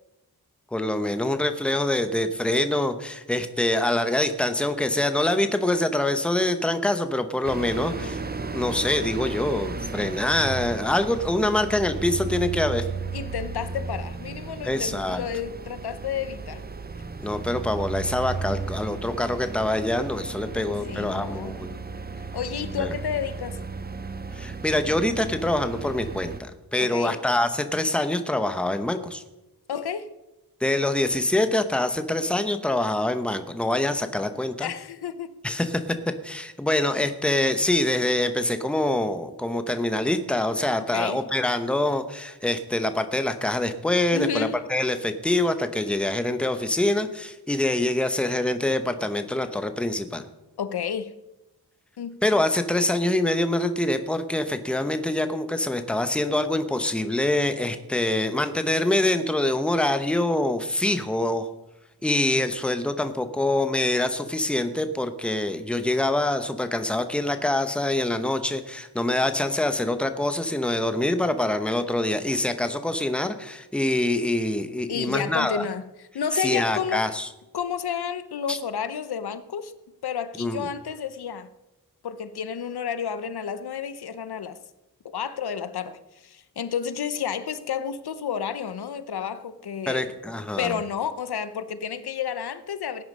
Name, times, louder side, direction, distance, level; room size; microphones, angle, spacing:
voice 1, 0.7-8.2 8.5-12.9 14.6-15.2 17.2-21.8 22.8-22.9 24.3-29.2 30.6-34.7 35.4-35.8 36.2-50.2 52.2-61.5 62.0-75.6 76.4-77.3 78.5-78.6 80.4-80.7 89.9-90.7, left 1 dB, 5° left, 0.8 m, -25 dB
sound 1, 7.4-26.4, right 4 dB, 25° right, 0.7 m, -34 dB
voice 2, 7.8-8.1 10.0-10.1 13.1-16.6 20.5-21.6 22.2-23.6 26.8-27.2 29.7-30.1 34.6-35.3 36.7-36.9 40.8-41.2 44.1-44.6 50.6-51.1 52.0-52.2 74.9-77.0 77.5-79.7 80.0-81.5 82.0-84.6 85.0-90.1 90.6-93.0, left 7 dB, 75° left, 0.9 m, -31 dB
17.5 x 9.5 x 5.4 m
wide cardioid pair, 165°, 39 cm